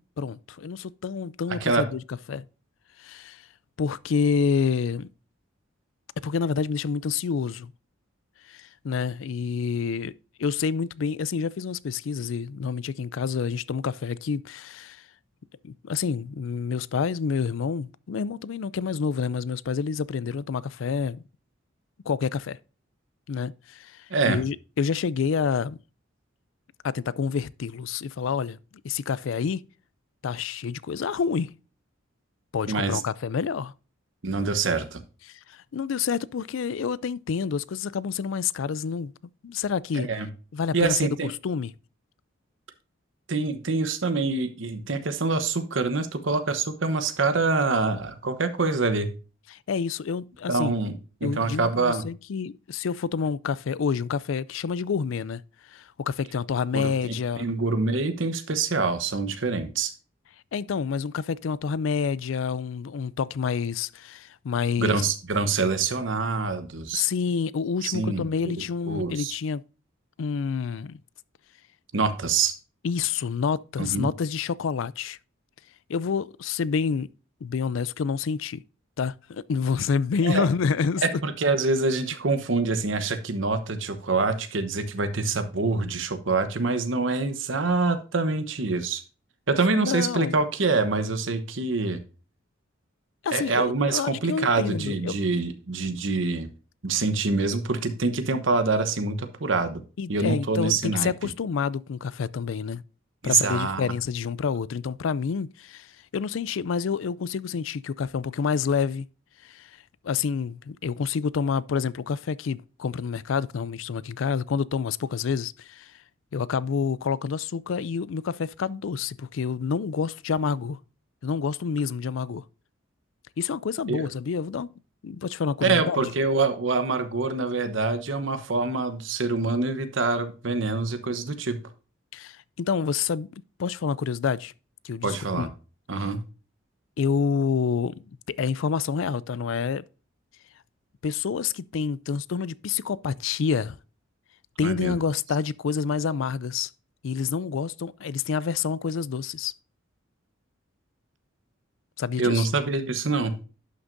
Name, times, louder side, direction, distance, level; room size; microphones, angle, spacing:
voice 1, 0.2-2.4 3.0-3.4 3.8-5.1 6.2-7.7 8.5-10.1 10.4-15.0 15.6-21.2 22.1-22.6 23.3-25.8 26.8-28.6 28.8-29.6 30.2-31.5 32.5-33.7 35.3-39.1 39.4-40.1 40.5-41.7 49.5-50.7 51.2-55.4 55.7-57.5 60.5-65.0 66.9-69.6 70.2-71.0 72.8-75.2 75.9-77.1 77.4-78.6 79.0-81.0 89.8-90.4 93.2-95.1 100.0-102.8 103.2-105.9 106.1-109.0 109.4-109.7 110.0-115.9 116.3-120.8 121.2-122.4 123.4-124.7 125.0-126.1 132.1-133.3 133.6-134.5 134.8-135.5 137.0-139.9 141.0-143.8 144.6-146.7 147.0-149.5 152.0-152.5, left 6 dB, 70° left, 0.4 m, -28 dB
voice 2, 24.1-24.4 32.7-33.0 34.2-35.0 39.9-40.3 40.7-41.3 43.3-49.1 50.5-50.9 51.2-52.0 56.7-59.9 64.8-67.1 67.8-68.5 68.9-69.4 71.9-72.5 73.8-74.1 80.2-80.5 81.0-89.0 89.5-92.0 93.3-96.5 96.8-99.8 100.1-101.1 103.2-103.9 123.9-124.0 125.6-131.6 135.0-135.5 135.9-136.2 144.6-145.0 152.2-153.3, right 3 dB, 65° right, 1.0 m, -25 dB
11.5 x 6.1 x 2.6 m
head